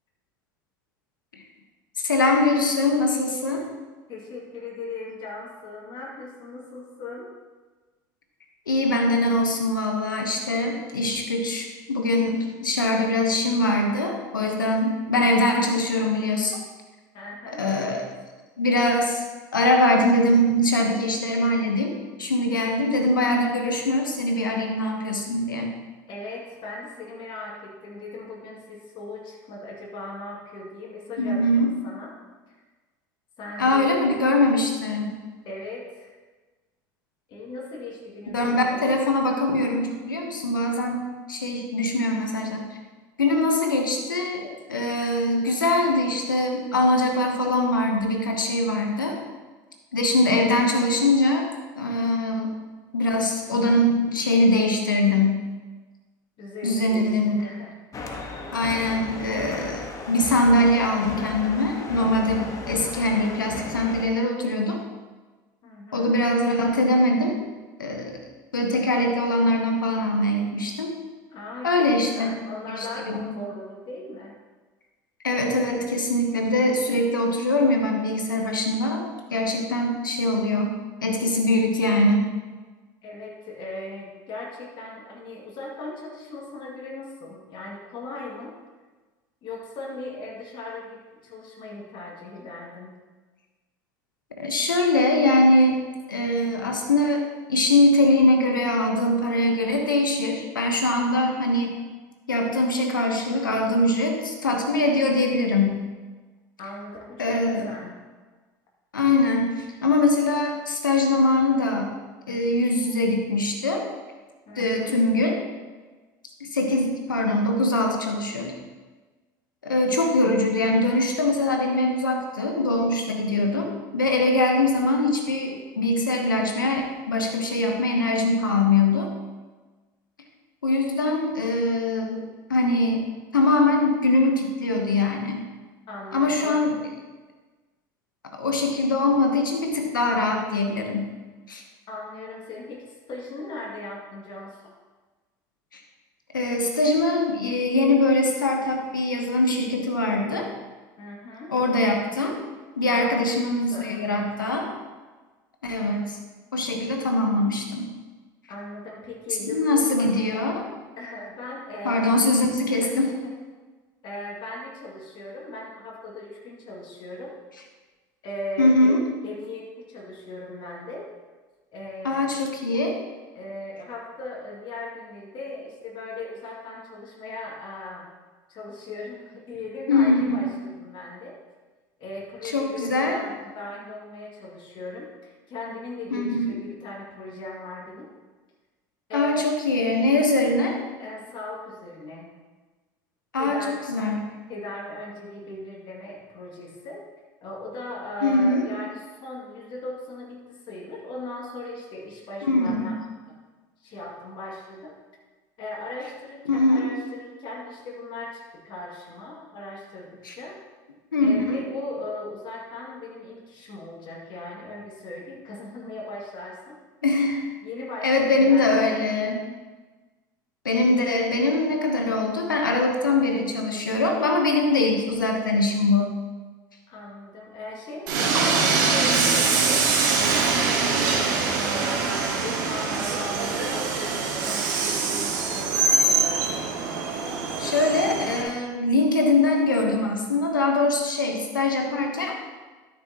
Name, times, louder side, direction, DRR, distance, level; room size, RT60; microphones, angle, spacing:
voice 1, 2.0-3.6 8.7-16.6 17.6-18.0 18.6-19.2 19.5-21.9 22.2-25.7 31.2-31.7 33.6-35.1 38.3-41.0 41.3-42.6 43.2-49.2 49.9-51.5 51.8-52.5 52.9-55.4 56.6-57.4 58.5-59.8 60.1-64.8 65.9-67.4 67.8-68.2 68.5-70.9 71.6-72.3 72.7-73.3 75.2-80.8 81.0-82.3 94.4-95.8 96.1-101.8 102.3-105.8 107.2-107.7 108.9-111.9 112.3-113.8 114.6-115.4 116.4-118.5 119.6-129.1 130.6-133.0 133.3-135.4 136.1-136.8 138.3-141.1 141.5-141.6 146.3-150.5 151.5-152.4 152.8-154.7 155.6-156.2 156.5-157.9 159.4-160.7 161.8-163.1 168.6-169.0 172.0-173.0 179.9-180.4 182.5-183.2 186.1-186.5 189.1-190.8 193.3-194.2 198.2-198.6 202.4-202.9 206.5-206.9 210.2-210.3 211.1-211.6 217.0-217.4 218.0-219.4 220.6-226.1 237.6-242.4, left 2 dB, 90° left, 3 dB, 1.1 m, -22 dB
voice 2, 4.1-7.3 17.1-18.0 26.1-32.1 32.5-32.6 33.4-34.2 35.4-36.1 37.3-38.8 56.4-58.1 65.6-66.1 71.3-71.9 72.1-74.4 83.0-88.5 89.4-92.9 106.6-107.9 114.5-115.0 135.9-136.6 141.9-144.6 151.0-151.6 152.9-154.0 158.5-160.1 161.0-162.1 162.8-163.3 164.0-167.3 168.2-168.9 169.2-171.1 171.7-172.2 173.3-178.1 178.5-181.4 182.0-188.1 189.1-189.5 191.0-192.3 193.4-193.8 194.5-197.0 197.4-203.0 203.8-204.9 205.6-210.6 211.2-216.8 217.6-219.0 226.9-231.9 232.4-236.0, left 2 dB, 50° left, -3 dB, 2.3 m, -38 dB
sound 1, 57.9-64.1, left 3 dB, 35° left, 1.4 m, -36 dB
Train, 228.1-238.4, right 4 dB, 75° right, 1.3 m, -23 dB
12.5 x 6.7 x 3.0 m, 1.3 s
hypercardioid pair, 70°, 10 cm